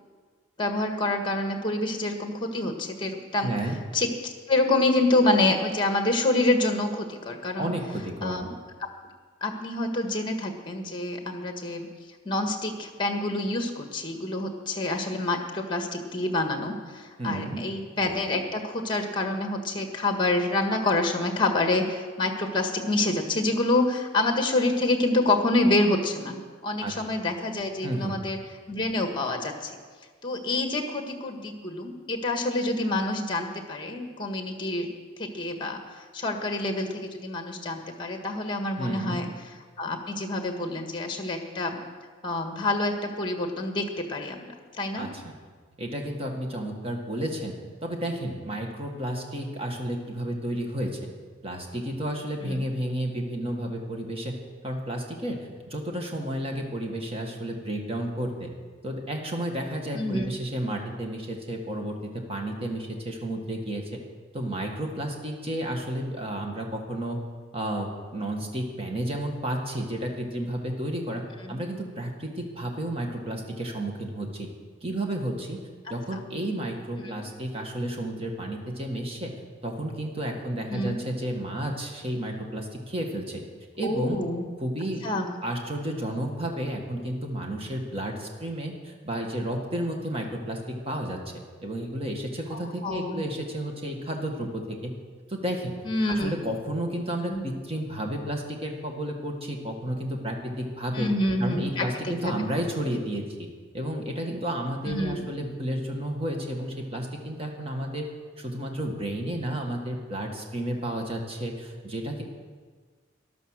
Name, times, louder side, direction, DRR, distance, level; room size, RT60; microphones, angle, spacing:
voice 1, 0.6-3.5 3.9-7.7 8.2-8.5 8.8-8.9 9.4-11.9 12.2-26.4 26.6-28.4 28.7-29.7 30.2-34.9 35.2-39.3 39.8-41.8 42.2-45.1 52.4-52.6 59.9-60.3 71.4-71.5 76.1-76.2 80.7-81.0 83.8-84.4 85.0-85.3 92.5-93.2 95.8-96.3 97.3-97.4 100.9-102.3 104.8-105.3, left 2 dB, 25° left, 4 dB, 1.5 m, -27 dB
voice 2, 3.4-3.8 7.6-8.4 17.2-17.7 26.8-26.9 27.8-28.2 38.8-39.2 45.0-45.3 45.8-47.5 47.8-51.0 51.4-54.4 54.6-58.5 58.8-64.0 64.3-67.2 67.5-74.5 74.8-75.6 75.9-79.3 79.6-83.4 83.8-84.2 84.6-85.0 85.4-91.2 91.6-94.9 95.3-95.8 96.1-101.1 101.4-103.5 103.7-108.1 108.4-112.2, right 1 dB, 30° right, 2 dB, 1.7 m, -32 dB
13.5 x 11.5 x 6.5 m, 1.5 s
head